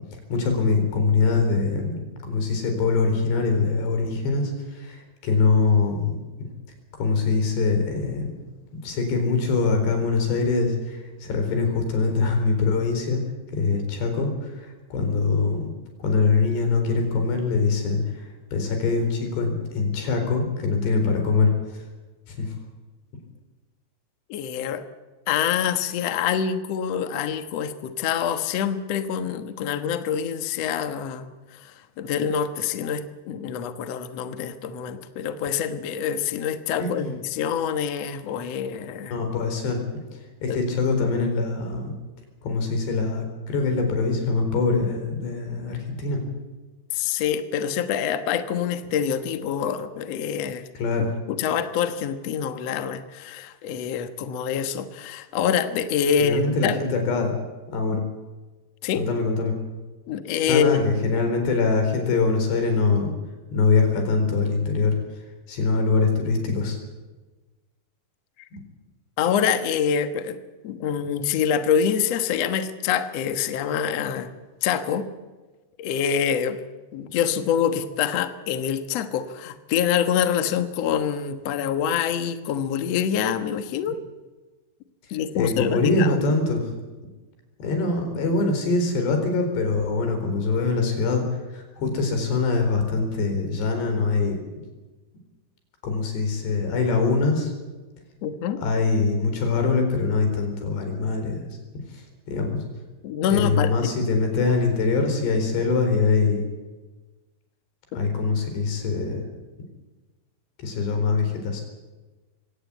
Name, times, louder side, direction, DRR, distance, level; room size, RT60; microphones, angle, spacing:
voice 1, 0.3-1.9 2.2-6.2 7.0-8.3 8.7-13.2 13.5-15.7 16.0-21.8 22.3-22.6 36.8-37.1 39.1-39.8 40.1-41.9 42.4-46.2 50.7-51.1 56.2-57.3 57.7-58.0 58.9-59.6 60.5-63.1 63.5-64.9 65.5-66.8 85.3-86.6 87.6-94.4 95.8-97.5 98.6-101.5 101.7-102.6 103.2-106.4 108.0-109.2 110.6-111.6, left 4 dB, 70° left, 5 dB, 6.3 m, -23 dB
voice 2, 24.3-24.8 25.3-39.1 40.5-40.6 46.9-50.6 51.3-56.8 57.9-58.0 58.8-59.1 60.1-60.8 69.2-70.4 70.6-74.3 74.6-75.1 75.8-76.6 76.9-84.0 85.1-86.2 98.2-98.6 103.0-103.7, left 8 dB, 85° left, 9 dB, 1.4 m, -26 dB
23.5 x 17.5 x 8.3 m, 1.2 s
omnidirectional pair, 5.2 m